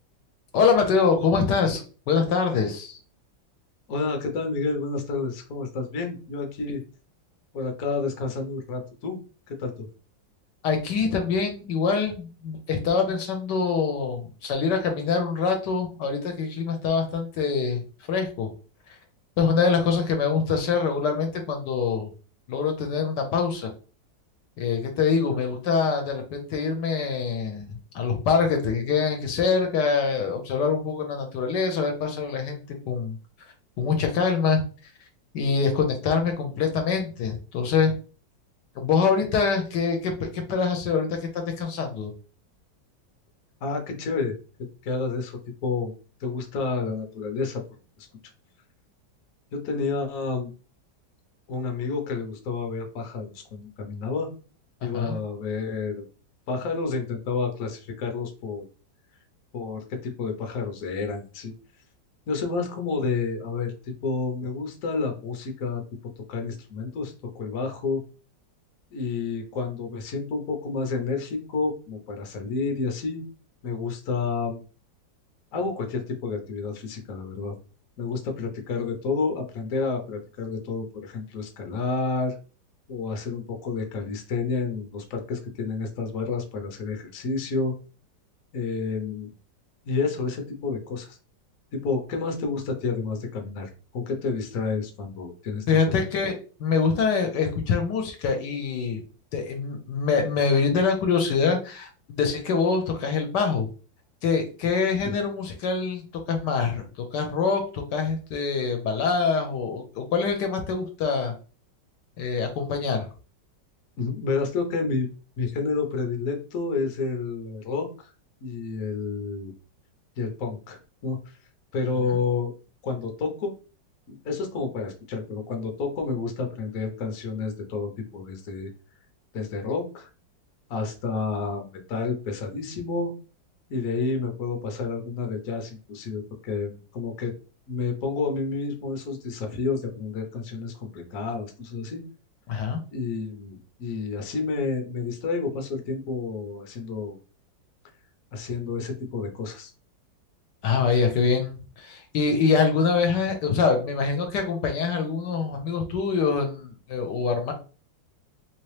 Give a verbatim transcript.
Hola Mateo, ¿cómo estás? Buenas tardes. Hola, ¿qué tal, Miguel? Buenas tardes, ¿cómo estás? Bien, yo aquí por acá descansando un rato. ¿Tú? ¿Qué tal tú? Aquí también igual estaba pensando salir a caminar un rato, ahorita que el clima está bastante fresco. Es una de las cosas que me gusta hacer regularmente cuando logro tener una pausa. Eh, ¿qué te digo? Me gusta de repente irme a los parques que quedan aquí cerca, observar un poco la naturaleza, ver pasar a la gente con, con mucha calma y desconectarme completamente. Entonces, vos ahorita, ¿qué, qué, qué esperas hacer ahorita que estás descansando? Ah, qué chévere que, que hagas eso, tipo, ¿te gusta la naturaleza? Por lo que escucho. Yo tenía um, un amigo que le gustaba ver pájaros cuando caminaba, iba Ajá. a ver pájaros e intentaba clasificarlos por, por qué tipo de pájaros eran, ¿sí? Yo soy más como de, a ver, tipo, me gusta la música, tipo tocar instrumentos, toco el bajo. Y cuando me siento un poco más enérgico, como para salir y así, me gusta, hago cualquier tipo de actividad física, la verdad. Me gusta practicar de todo, aprender a practicar de todo, por ejemplo, escalar o hacer un poco de calistenia en los parques que tienen estas barras para hacer ejercicio. eh, y eso, ese tipo de cosas. Tipo, ¿qué más te gusta a ti además de caminar? ¿Con qué te distraes cuando tienes tiempo Fíjate libre? que me gusta e- escuchar música y te- me, me brinda la curiosidad decir que vos tocas el bajo. ¿Qué, qué género musical tocas más? ¿Tocas rock? ¿Tocas este, baladas? ¿O, o cuál es el que más te gusta eh, acompañar? Verás, creo que mi, mi género predilecto es el rock y el, y el punk, ¿no? Ujú. Pero cuando toco, eso es como para escuchar, pero cuando toco me gusta aprender canciones de todo tipo, desde, desde rock hasta metal pesadísimo, y de ahí me puedo pasar a alguna de jazz inclusive, porque como que me pongo a mí mismo esos desafíos de aprender canciones complicadas, cosas así. Ajá. Y, y así me, me distraigo, paso el tiempo haciendo, haciendo ese tipo de cosas. Ah, vaya, qué bien. ¿Y, y alguna vez, has- o sea, me imagino que acompañas a algunos amigos tuyos eh, o hermanos?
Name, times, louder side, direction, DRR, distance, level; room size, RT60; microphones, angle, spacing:
voice 1, 0.5-3.0 10.6-17.8 18.1-18.5 19.4-22.1 22.5-23.7 24.6-33.1 33.8-34.6 35.3-37.9 38.8-42.1 54.9-55.1 95.7-96.3 96.6-99.0 99.3-101.9 102.2-103.7 104.2-111.3 112.2-113.1 142.5-142.8 150.6-157.5, left 5 dB, 75° left, 4 dB, 1.3 m, -24 dB
voice 2, 3.9-6.8 7.5-9.2 9.5-9.9 43.6-44.4 44.8-45.9 46.2-47.6 48.0-48.1 49.5-50.5 51.5-54.3 54.8-56.0 56.5-58.6 59.5-61.5 62.3-65.8 66.3-68.0 68.9-73.2 73.6-74.6 75.5-77.5 78.0-82.4 82.9-87.7 88.5-89.3 89.9-91.2 91.7-96.0 105.0-105.1 114.0-115.1 115.4-118.1 118.4-119.5 120.2-121.4 121.7-122.5 122.8-123.5 124.1-128.7 129.3-130.1 130.7-133.1 133.7-137.3 137.7-142.0 142.9-147.2 148.3-149.7, left 4 dB, 55° left, 4 dB, 1.0 m, -30 dB
3.1 x 2.9 x 3.2 m, 0.36 s
omnidirectional pair, 2.0 m